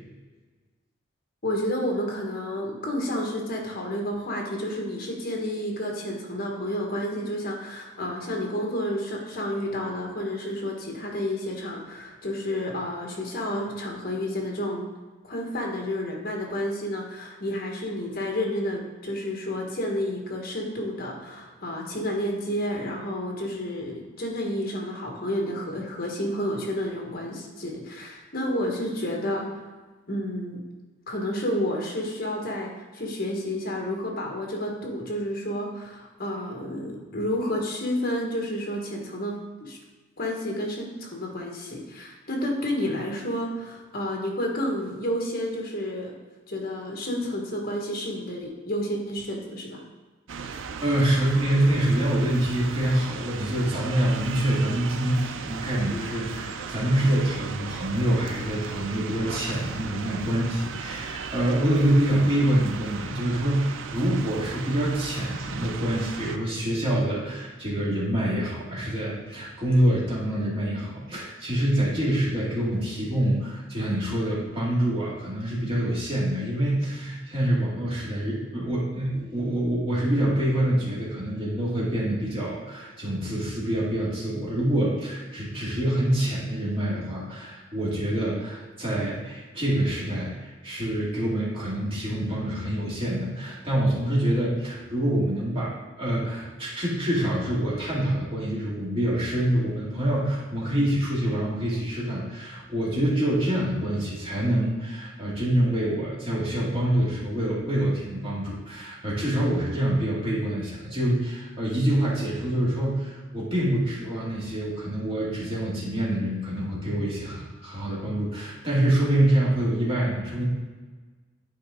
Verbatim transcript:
我觉得我们可能更像是在讨论一个话题，就是你是建立一个浅层的朋友关系，就像，呃，像你工作上上遇到的，或者是说其他的一些场，就是呃学校场合遇见的这种宽泛的这种人脉的关系呢，你还是你在认真的，就是说建立一个深度的呃情感链接，然后就是真正意义上的好朋友，你的核核心朋友圈的那种关系。那我是觉得。嗯，可能是我是需要再去学习一下如何把握这个度，就是说，呃，如何区分，就是说浅层的关系跟深层的关系。那对对你来说，呃，你会更优先，就是觉得深层次关系是你的优先选择，是吧？呃，首那个那首先我问题非常好的问题，就是咱们要明确咱们今天一概念就是咱们是在讨论朋友还是在讨论一个浅层的人脉关系。呃，我有一个比较悲观的问题，就是说，如果是比较浅层的关系，比如说学校的这个人脉也好，是在工作当中的人脉也好，其实在这个时代给我们提供，就像你说的帮助啊，可能是比较有限的，因为现在是网络时代，我我我我我是比较悲观的，觉得可能人都会变得比较这种自私，比较比较自我。如果只只是一个很浅的人脉的话，我觉得在这个时代是给我们可能提供帮助是很有限的。但我同时觉得，如果我们能把呃至至少是我探讨的关系，就是我们比较深入，我们的朋友，我们可以一起出去玩，我们可以一起吃饭。我觉得只有这样的关系才能呃真正为我在我需要帮助的时候为我为我提供帮助。呃，至少我是这样比较悲观的想，就呃一句话解释，就是说我并不指望那些可能我只见过几面的人可能会给我一些很很好的帮助，但是说不定这样会有意外呢，说明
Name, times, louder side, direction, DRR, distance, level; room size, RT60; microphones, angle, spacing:
voice 1, 1.4-14.8 15.3-29.6 30.1-30.6 31.1-39.8 40.2-46.1 46.5-49.8, left 1 dB, 50° left, 0 dB, 1.5 m, -30 dB
sound 1, 50.3-66.4, right 5 dB, 75° right, 0.5 m, -37 dB
voice 2, 50.4-120.4, right 1 dB, 30° right, -7 dB, 2.2 m, -26 dB
8.6 x 4.8 x 3.7 m, 1.3 s
head